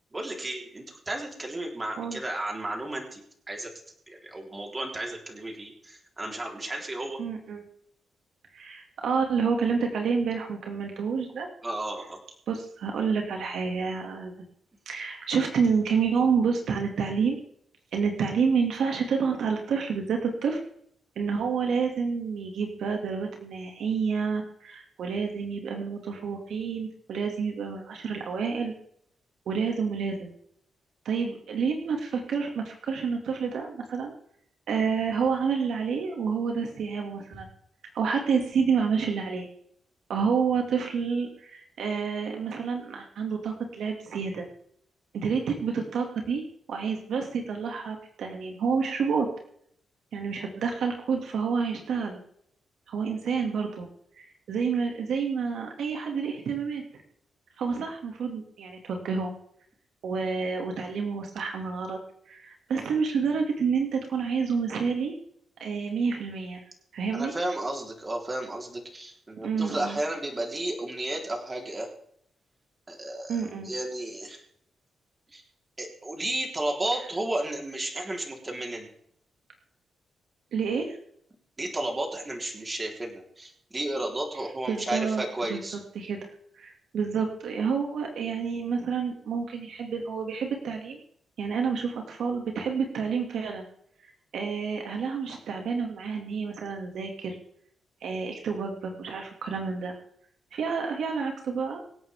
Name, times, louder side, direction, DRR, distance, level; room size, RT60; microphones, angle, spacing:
voice 1, 0.1-3.2 3.5-3.7 4.1-7.2 11.6-12.2 67.1-71.9 72.9-74.4 75.3-75.4 75.8-78.9 81.6-85.8, right 1 dB, 25° right, 0 dB, 3.7 m, -33 dB
voice 2, 7.2-7.6 8.5-11.5 12.5-14.3 14.9-17.4 17.9-20.6 21.2-28.7 29.5-30.3 31.0-34.1 34.7-37.5 37.9-39.5 40.1-44.5 45.1-46.4 46.7-49.3 50.1-52.2 52.9-53.9 54.2-56.8 57.6-59.3 60.0-62.0 62.3-65.1 65.6-66.6 66.9-67.3 69.4-70.0 73.3-73.7 80.5-81.0 84.7-85.2 85.5-85.6 86.0-91.0 91.4-93.7 94.3-97.4 98.0-100.0 100.5-101.8, right 5 dB, 80° right, 2 dB, 2.1 m, -29 dB
24.5 x 8.8 x 3.5 m, 0.67 s
cardioid pair, 95°, 0 cm